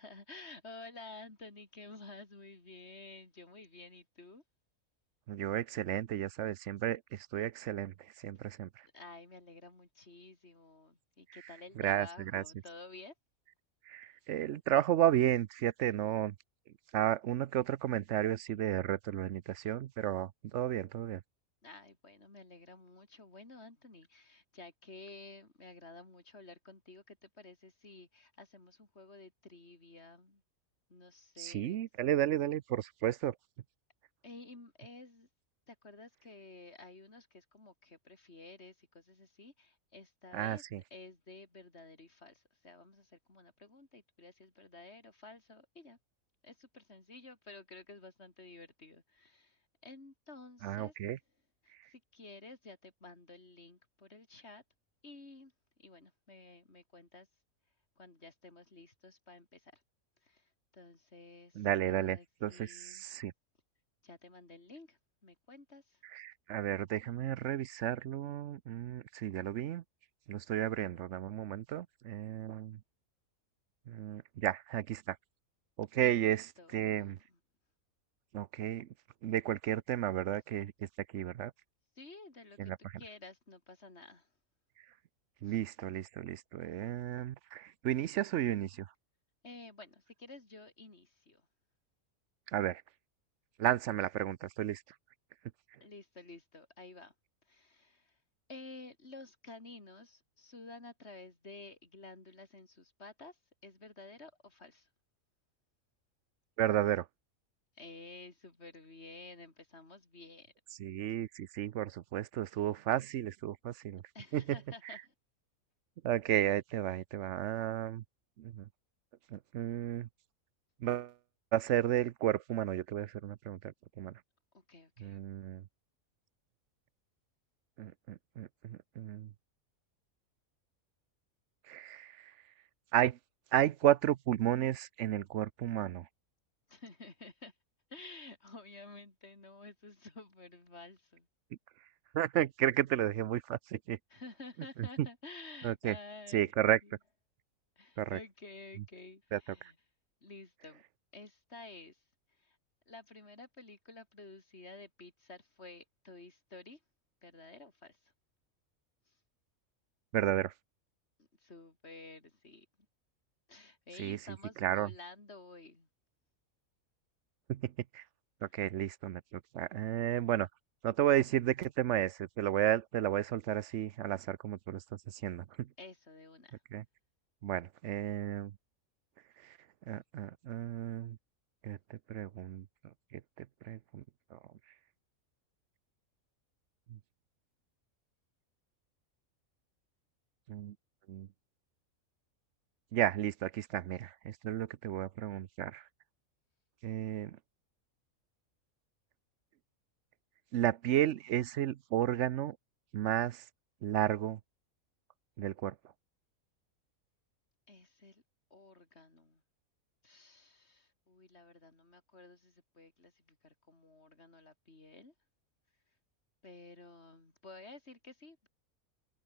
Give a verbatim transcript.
Hola Anthony, ¿qué más? Muy bien, yo muy bien, ¿y tú? Yo excelente, ya sabes, siempre estoy excelente, siempre, siempre. Ay, me alegra muchísimo. ¿Y qué tal el Gracias, trabajo? gracias. ¿Todo bien? El trabajo va bien, fíjate, no, ah, uno que otro comentario así de retroalimentación, pero todo bien, todo bien. Ay, bueno, me alegra mucho. Bueno, Anthony, ya que me agrada mucho hablar contigo, ¿qué te parece si hacemos un juego de trivia? No sé. Sí, dale, dale, dale, por supuesto. Eh, im- es, ¿te acuerdas que hay unos que es como qué prefieres y cosas así? Esta Ah, vez sí, es de verdadero y falso. O sea, vamos a hacer como una pregunta y tú dirás si es verdadero o falso y ya. Es súper sencillo, pero creo que es bastante divertido. ah, Entonces, ok. si quieres, ya te mando el link por el chat y, y bueno, me, me cuentas cuando ya estemos listos para empezar. Entonces, Dale, dale. Entonces, aquí sí. ya te mandé el link, me cuentas. A ver, déjame revisarlo. Mm, sí, ya lo vi. Lo estoy abriendo, dame un momento. Eh, mm, ya, aquí está. Ok, Listo. este, ok, de cualquier tema, ¿verdad? Que, que está aquí, ¿verdad? Sí, de lo En que la tú página. quieras, no pasa nada. Listo, listo, listo. em, ¿tú inicias o yo inicio? Eh, bueno, si quieres yo inicio. A ver, lánzame la pregunta, estoy listo. Listo, listo, ahí va. Eh, los caninos sudan a través de glándulas en sus patas. ¿Es verdadero o falso? Verdadero. Eh, súper bien, empezamos bien. Sí, sí, sí, por supuesto, estuvo fácil, estuvo fácil. Ok, ahí te va, ahí te va. ah, ujú, mm, Va va a ser del cuerpo humano, yo te voy a hacer una pregunta del cuerpo humano. Ok, ok. Mm, mm, mm, mm, mm, mm. Hay, hay cuatro pulmones en el cuerpo humano. Obviamente no, eso es súper falso. Creo que te lo dejé muy fácil. Ok, sí, Ay, correcto, sí. correcto. Ok, ok. Te toca. Listo. Esta es. La primera película producida de Pixar fue Toy Story. ¿Verdadero o falso? Verdadero. Súper, sí. Ey, Sí, sí, sí, estamos claro. volando hoy. Ok, listo, me toca. Eh, bueno, no te voy a decir de qué tema es, eh, te lo voy a, te la voy a soltar así al azar como tú lo estás haciendo. Eso de una. Ok, bueno, eh, ah, ah, ah, ¿qué te pregunto? ¿Qué te pregunto? Mm, mm, Ya, listo, aquí está. Mira, esto es lo que te voy a preguntar. Eh, la piel es el órgano más largo del cuerpo. Es el órgano. Uy, la verdad no me acuerdo si se puede clasificar como órgano la piel, pero voy a decir que sí.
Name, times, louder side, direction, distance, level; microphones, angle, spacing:
voice 1, 0.0-4.4 8.9-13.1 21.6-30.4 30.9-31.9 34.2-35.3 35.7-40.6 40.9-46.0 46.4-50.9 51.6-54.6 55.0-55.5 55.8-57.3 58.0-59.8 60.2-63.0 64.0-66.0 75.9-76.2 76.6-77.4 82.0-82.7 83.0-84.3 85.4-85.6 89.4-91.4 95.8-97.1 97.5-98.2 98.5-104.9 107.7-110.5 114.1-115.1 124.5-125.2 136.7-137.5 137.9-141.3 144.1-146.5 146.8-147.0 147.8-149.8 150.2-150.8 151.1-152.0 152.4-152.6 152.9-156.8 157.2-158.1 159.1-159.2 161.2-162.7 163.5-165.9 175.8-176.6 207.7-208.2 208.5-209.4 210.0-215.1 216.4-218.5, left 3 dB, 50° left, 4.4 m, -52 dB
voice 2, 5.3-8.8 11.8-12.4 13.9-16.3 16.9-21.2 31.4-33.3 40.3-40.8 50.6-51.2 61.6-63.3 66.1-69.8 70.3-72.8 73.9-75.2 75.8-76.5 76.7-77.2 78.3-78.9 79.2-80.9 81.1-81.5 82.6-82.9 85.4-88.9 92.5-92.8 93.6-94.8 106.6-107.1 110.8-114.0 114.3-114.6 116.0-118.0 118.4-118.7 119.3-120.1 120.8-121.1 121.5-124.2 125.0-125.6 127.8-129.3 131.7-132.3 132.9-133.2 133.5-136.1 142.1-144.0 144.8-145.1 145.6-145.9 146.3-146.8 148.0-148.2 149.3-149.7 160.1-160.5 164.0-164.2 164.6-164.9 167.5-168.0 168.4-170.5 170.8-175.7 176.7-176.8 177.4-178.5 179.4-179.6 179.9-181.2 181.6-182.6 183.1-184.0 184.3-184.4 186.9-187.0 190.5-190.8 191.1-191.3 192.9-195.8 196.8-197.4 200.5-202.6 202.9-203.4 203.8-204.4 205.4-205.7, right 12 dB, 65° right, 0.9 m, -33 dB
omnidirectional pair, 1.4 m